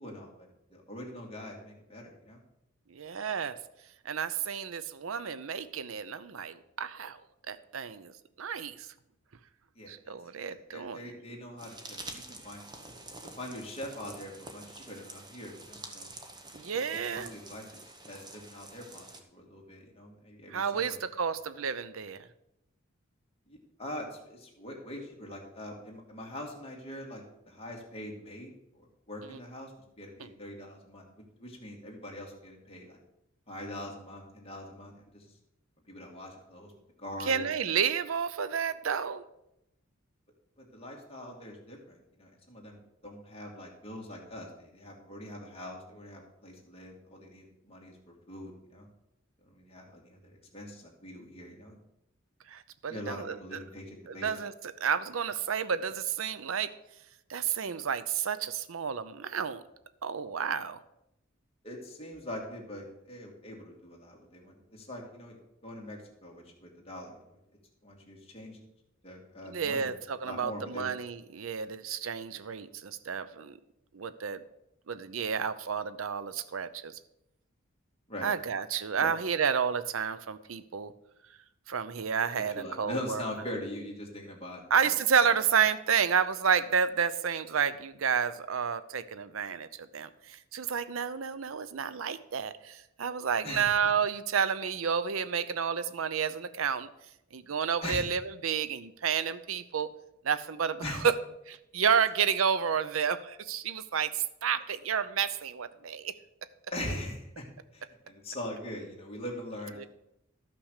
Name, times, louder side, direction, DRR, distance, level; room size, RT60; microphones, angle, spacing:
voice 1, 0.0-2.4 9.7-10.1 10.5-12.6 13.2-16.1 16.9-17.6 18.1-21.0 23.5-28.5 29.1-29.7 30.0-33.0 33.5-35.3 35.9-36.7 37.0-37.4 40.6-48.9 49.4-51.8 52.9-54.3 61.6-65.4 65.6-67.4 67.8-68.6 69.0-70.0 70.2-70.9 78.1-78.3 79.0-79.1 82.5-84.9 85.3-85.4 93.4-93.7 97.8-98.1 100.8-101.1 106.7-107.4 107.7-109.9, left 1 dB, 30° left, -1 dB, 2.5 m, -42 dB
voice 2, 2.9-3.6 4.0-7.2 7.5-8.1 8.4-8.9 9.9-11.0 16.5-17.3 20.5-22.2 29.3-29.4 30.2-30.3 37.2-39.2 52.5-53.4 54.1-54.5 54.8-56.7 57.3-59.6 60.0-60.8 69.4-73.6 73.9-74.4 74.9-77.0 78.2-80.9 81.7-83.2 84.7-96.9 97.3-99.9 100.2-101.1 101.5-106.1 109.8-109.9, right 7 dB, 75° right, 14 dB, 0.6 m, -30 dB
sound 1, 11.6-19.2, right 2 dB, 20° right, 1.3 m, -47 dB
13.0 x 6.0 x 6.6 m, 0.85 s
head